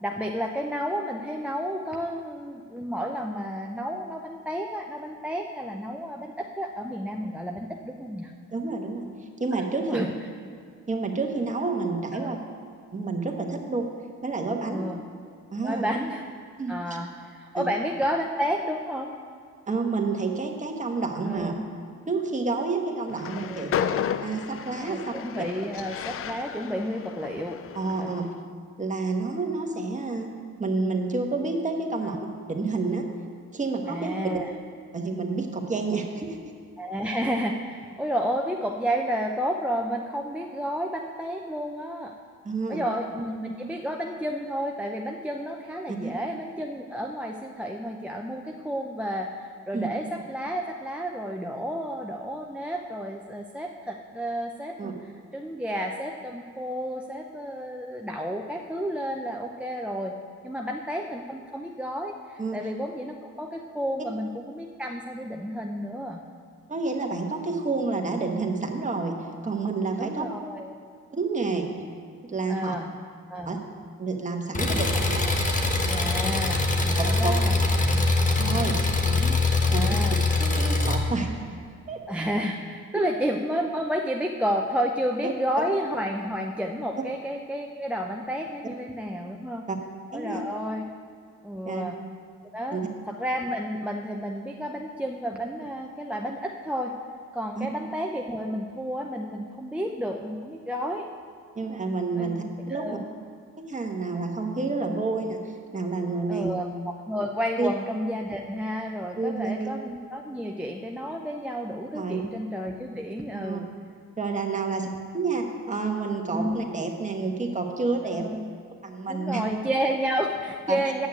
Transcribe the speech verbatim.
Đặc biệt là cái nấu, mình thấy nấu có mỗi lần mà nấu nấu bánh tét á, nấu bánh tét hay là nấu bánh ít á, ở miền Nam mình gọi là bánh ít đúng không nhỉ? Đúng rồi, đúng rồi. Nhưng mà trước khi nhưng mà trước khi nấu mình trải qua mình rất là thích luôn, với lại gói bánh. Ừ. À. Gói bánh. À. Ủa bạn biết gói bánh tét đúng không? À, mình thì cái cái công đoạn mà trước khi gói á, cái công đoạn mình kiểu à, sắp lá xong chuẩn bị uh, sắp lá chuẩn bị nguyên vật liệu. Ờ ừ. là nó nó sẽ mình mình chưa có biết tới cái công đoạn định hình á, khi mà có à. cái định rồi thì mình biết cột dây nha. À. Ôi trời ơi, biết cột dây là tốt rồi, mình không biết gói bánh tét luôn á. Ừ. Bây giờ mình chỉ biết gói bánh chưng thôi, tại vì bánh chưng nó khá là dễ. Bánh chưng ở ngoài siêu thị, ngoài chợ mua cái khuôn về rồi ừ. để sắp lá, sắp lá rồi đổ đổ nếp, rồi xếp thịt, xếp ừ. trứng gà, xếp tôm khô, xếp đậu các thứ lên là ok rồi. Nhưng mà bánh tét mình không không biết gói, ừ. tại vì vốn dĩ nó cũng có cái khuôn và mình cũng không biết canh sao để định hình nữa. Có nghĩa là bạn có cái khuôn là đã định hình sẵn rồi, còn mình là phải có cứng nghề là à, họ à. được làm sẵn cái định hình. À, thôi. À, tức là chị mới mới chỉ biết cột thôi, chưa biết gói hoàn hoàn chỉnh một cái cái cái cái đầu bánh tét nó như thế nào đúng không? Ôi trời ơi. Ừ. À. Đó. Thật ra mình mình thì mình biết gói bánh chưng và bánh cái loại bánh ít thôi, còn cái bánh tét thì thôi mình thua á, mình mình không biết được, mình không biết gói. Nhưng mà mình mình thấy lúc mà khách hàng nào là không khí rất là vui nè, nào là người này ừ, một người quay quần trong gia đình ha, rồi có ừ, thể có có nhiều chuyện để nói với nhau, đủ thứ chuyện trên trời dưới biển. Ừ. ừ. Rồi là nào là nha, à, mình cột này đẹp nè, người kia cột chưa đẹp, bằng mình rồi chê nhau, chê nhau.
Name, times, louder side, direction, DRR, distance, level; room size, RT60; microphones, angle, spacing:
voice 1, 0.0-8.3 9.8-10.1 12.1-12.4 14.6-15.0 15.6-16.2 16.7-19.2 21.3-21.6 23.5-23.7 24.8-27.6 28.0-28.3 32.0-32.1 33.9-34.5 36.8-42.1 42.7-60.2 60.4-66.2 70.0-70.7 72.5-72.9 73.3-73.7 74.6-74.8 75.2-75.3 75.9-78.0 78.4-78.8 79.7-80.2 82.1-89.7 90.1-90.9 91.4-92.0 92.5-92.8 93.1-96.9 97.3-101.1 102.2-103.1 104.9-105.0 106.3-106.7 107.1-113.7 114.5-114.9 116.3-116.5 118.0-118.5 119.1-121.1, equal, 5° right, 0 dB, 0.6 m, -31 dB
voice 2, 8.5-9.0 9.4-10.0 10.9-12.4 12.9-13.9 14.2-14.8 15.5-15.9 16.6-16.7 17.5-17.7 19.7-21.5 22.1-23.7 24.2-25.1 27.7-28.3 28.8-30.3 30.6-32.2 32.5-33.0 33.5-34.1 34.9-36.4 42.4-42.8 45.9-46.1 49.7-49.9 54.8-54.9 62.4-62.6 66.7-69.1 69.4-70.3 71.1-71.7 72.2-72.7 73.4-73.6 74.0-75.2 77.0-77.3 78.4-78.8 79.0-79.4 79.7-79.9 80.4-81.4 81.9-82.0 85.2-85.3 85.6-85.7 89.7-89.8 90.1-90.4 91.6-91.8 92.7-92.8 97.6-97.7 101.5-102.8 103.6-105.4 105.7-106.5 107.6-107.7 109.2-109.7 111.9-112.2 113.4-113.6 114.2-114.9 115.1-118.2 118.8-119.5 120.7-120.8, right 3 dB, 25° right, 2 dB, 1.4 m, -29 dB
Train, 23.1-28.4, left 9 dB, 45° left, 0.4 m, -33 dB
Engine, 74.5-80.9, left 3 dB, 25° left, 1.2 m, -23 dB
8.2 x 6.3 x 8.2 m, 2.2 s
cardioid pair, 90°, 30 cm